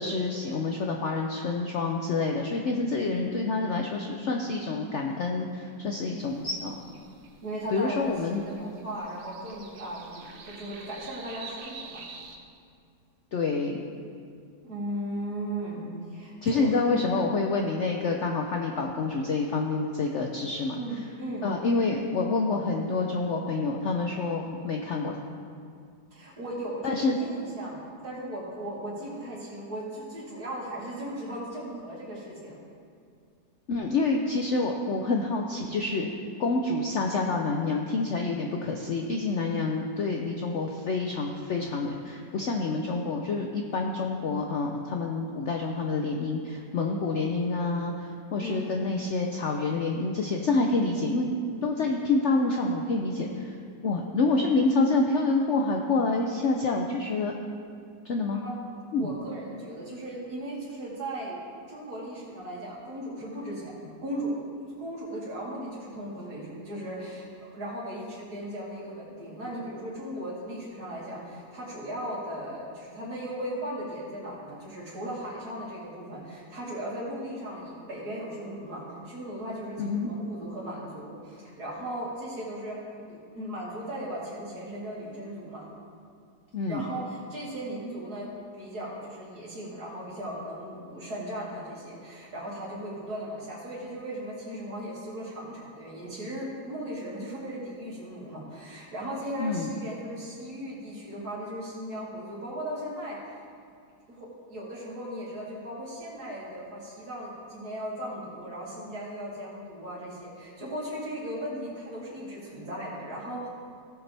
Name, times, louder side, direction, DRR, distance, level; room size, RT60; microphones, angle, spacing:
voice 1, 0.0-7.0 7.7-8.4 13.3-13.8 16.4-20.8 21.4-25.2 26.8-27.2 33.7-36.1 36.4-51.4 51.6-53.6 53.8-57.3 58.0-58.4 58.9-59.1 79.8-80.1 86.5-86.8 99.4-99.7, left 3 dB, 65° left, 1 dB, 0.7 m, -27 dB
sound 1, 6.2-12.4, right 5 dB, 80° right, 1.5 m, -47 dB
voice 2, 7.4-12.1 14.6-17.0 20.8-21.5 26.1-32.6 48.4-48.8 58.3-58.5 59.0-61.4 61.7-64.4 64.8-85.7 86.7-88.3 88.6-103.2 104.1-113.5, right 1 dB, 60° right, -5 dB, 2.7 m, -37 dB
16.0 x 7.0 x 3.4 m, 2.3 s
omnidirectional pair, 1.9 m